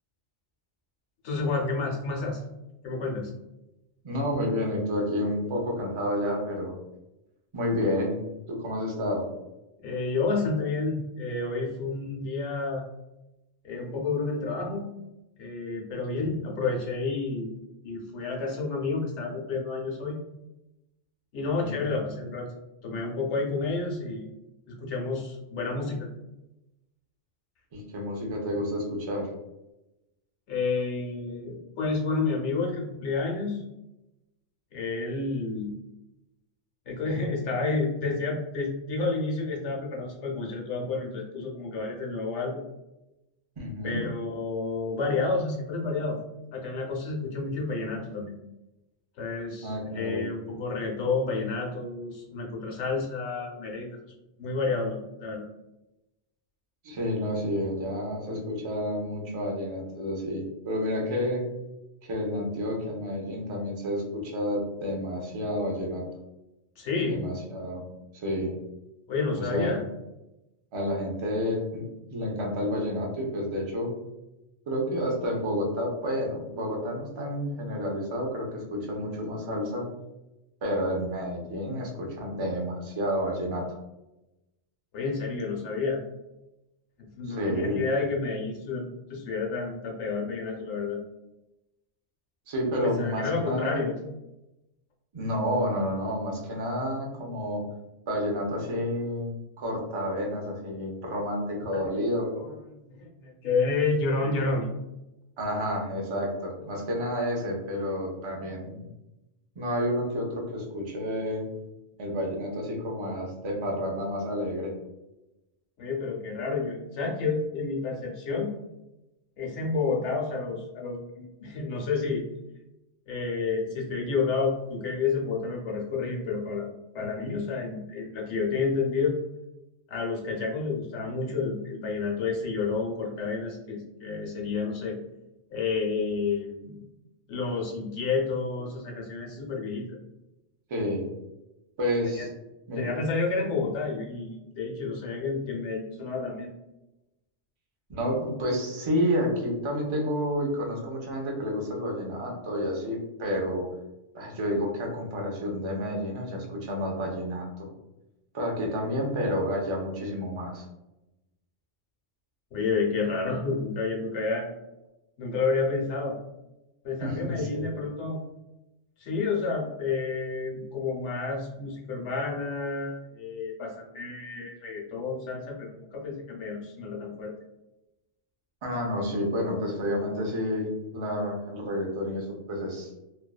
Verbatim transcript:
Entonces, Juan, ¿qué más? ¿Qué más haces? ¿Qué me cuentas? No, muy bien. Y tú aquí un poco cansado ya, pero muy bien. ¿Tú cómo has estado? Eh, yo bastante bien. Eh, hoy fue un día eh, un poco duro en el trabajo, eh, pero bien. Aproveché y, y fui a la casa de un amigo que estaba cumpliendo años hoy. Y no, chévere, la pasé un rato. Tomé un poco ahí con ellos y escuchamos buena música. ¿Y qué música te gusta escuchar? Eh, pues bueno, mi amigo, el que cumplía años, él, él co- estaba, decía, de- dijo al inicio que estaba preparándose para el concierto de Bad Bunny, entonces puso como que varios del nuevo álbum, Ujú. pero variados, o sea, siempre es variado. Acá en la costa se escucha mucho el vallenato también. Entonces, Ah, eh, claro. un poco reggaetón, vallenatos, una que otra salsa, merengues, es muy variado, la la verdad. Sí, no, sí, allá se escucha mucho vallenato, eso sí. Pero mira que, que en Antioquia, en Medellín, también se escucha demasiado vallenato. Sí, Demasiado, sí. oye, no O sabía. sea, a la gente le encanta el vallenato y pues de hecho creo que hasta en Bogotá, bueno, Bogotá no es tan generalizado, creo que escuchan mucho más salsa, pero en Medellín escuchan demasiado vallenato. Oye, en serio, yo no sabía. No tenía ni Sí, idea de que Medellín estu- estuviera tan, tan pegado al vallenato, la verdad. sí, pero Pensaba que era más lo que nada, contrario. no, no, no, no, más que nada como vallenato así cortavenas, así romántico dolido. Que es llorón, llorón. Ajá, exacto, más que nada ese, pero también no hay uno que otro que escuche el vallenato así como más de parranda, más alegre. Oye, pero qué raro. Yo, ¿sabes qué? En mi percepción es en Bogotá, o sea, los, a los, no sé si, eh, si estoy equivocado, tú que vives en Bogotá me podrás corregir, pero para, para mí, o sea, en, en lo que yo tenía entendido, a los cachacos les gustaba mucho el, el vallenato ese llorón, cortavenas, que, que sería, no sé, eh, Los Inquietos, o sea, canciones súper viejitas. Sí, Tenía, pues tenía mi- pensado yo que era en Bogotá y, y, de hecho no sabía que, en que en Medellín sonaba también. no, pues sí, aquí también tengo y conozco mucha gente que le gusta el vallenato y así, pero ay, yo digo que a comparación de Medellín, allá escucha más vallenato. Pues aquí también, pero allá muchísimo más. Oye, qué raro, nunca había, nunca había, nunca lo habría pensado. Pensaba que Medellín de Sí. pronto, sí, o sea, eh, como más música urbana, eh, bastante reggaetón, salsa, pero nunca pensé que el vallenato sonara tan fuerte. Ah, no, sí, bueno, pues obviamente sí, la, el reggaetón y eso pues es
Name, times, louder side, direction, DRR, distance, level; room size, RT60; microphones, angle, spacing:
voice 1, 1.2-2.4 2.8-3.3 9.8-12.8 13.6-14.9 15.4-17.5 17.8-20.2 21.3-22.5 22.8-24.3 24.8-26.1 30.5-33.6 34.7-35.7 36.9-42.6 43.8-46.2 46.5-48.4 49.2-54.0 54.4-55.5 66.8-67.3 69.1-69.8 84.9-86.0 87.0-91.0 92.8-93.9 101.7-104.7 115.8-118.5 119.4-122.2 123.1-129.2 129.9-135.0 135.5-136.8 137.3-140.0 142.1-142.3 142.7-146.5 162.5-164.5 165.2-166.2 166.8-168.2 169.0-177.3, left 4 dB, 80° left, -1 dB, 1.0 m, -30 dB
voice 2, 4.0-6.8 7.5-8.1 8.5-9.3 16.2-16.3 21.6-21.9 27.7-29.3 43.6-44.0 49.6-50.2 56.8-61.4 62.0-66.0 67.1-67.8 68.1-68.5 69.3-69.9 70.7-71.8 72.1-73.9 74.7-79.9 80.6-83.6 87.3-87.9 92.5-93.8 95.1-97.6 98.1-102.3 105.4-108.8 109.6-111.4 112.0-114.7 127.1-127.3 140.7-141.1 141.8-142.3 142.7-142.9 147.9-153.7 154.1-157.7 158.3-160.6 167.0-167.7 178.6-180.7 180.9-182.9, equal, 40° right, -1 dB, 0.4 m, -30 dB
2.5 x 2.2 x 2.2 m, 0.95 s
omnidirectional pair, 1.2 m